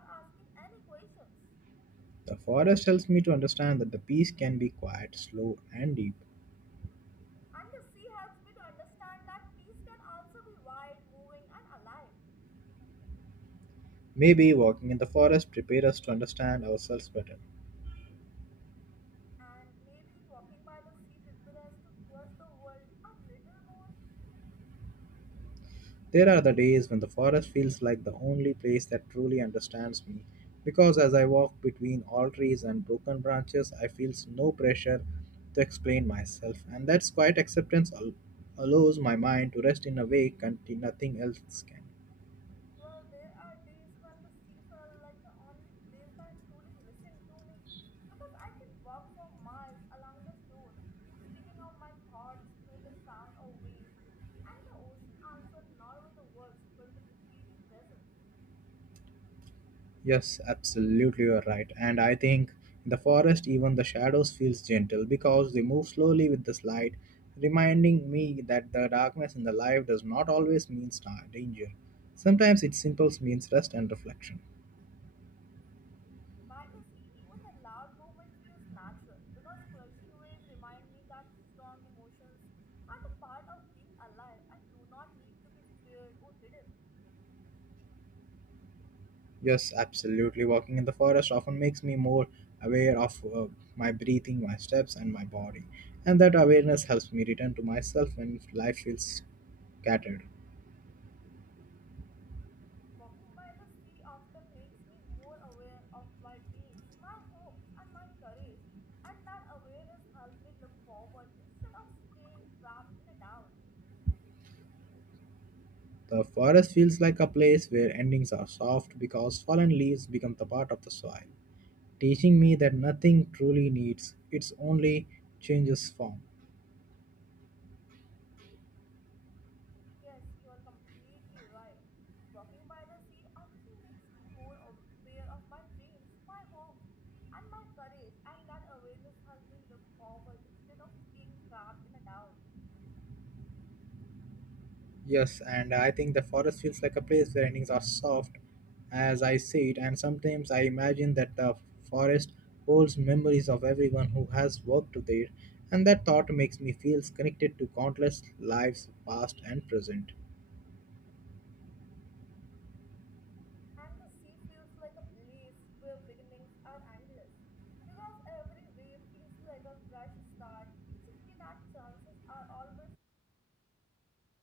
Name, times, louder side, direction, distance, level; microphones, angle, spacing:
voice 1, 0.0-1.4 7.5-12.2 19.4-24.0 42.8-47.7 48.1-50.8 51.3-53.9 54.4-57.1 57.3-58.1 76.4-82.4 82.9-86.8 102.9-108.7 109.0-113.6 130.0-131.8 132.3-136.9 137.3-142.4 163.8-167.4 167.9-173.0, left 1 dB, 10° left, 6.0 m, -57 dB
voice 2, 2.3-6.1 14.2-17.4 26.1-30.2 30.7-35.0 35.6-38.1 38.6-41.6 47.7-47.8 60.0-62.5 62.9-66.9 67.4-71.7 72.2-74.3 89.4-92.3 92.6-93.5 93.8-99.2 99.8-100.2 116.1-121.2 122.0-125.0 125.4-126.2 145.1-148.3 148.9-151.6 151.9-152.3 152.7-155.3 155.7-160.0, right 4 dB, 40° right, 0.5 m, -27 dB
head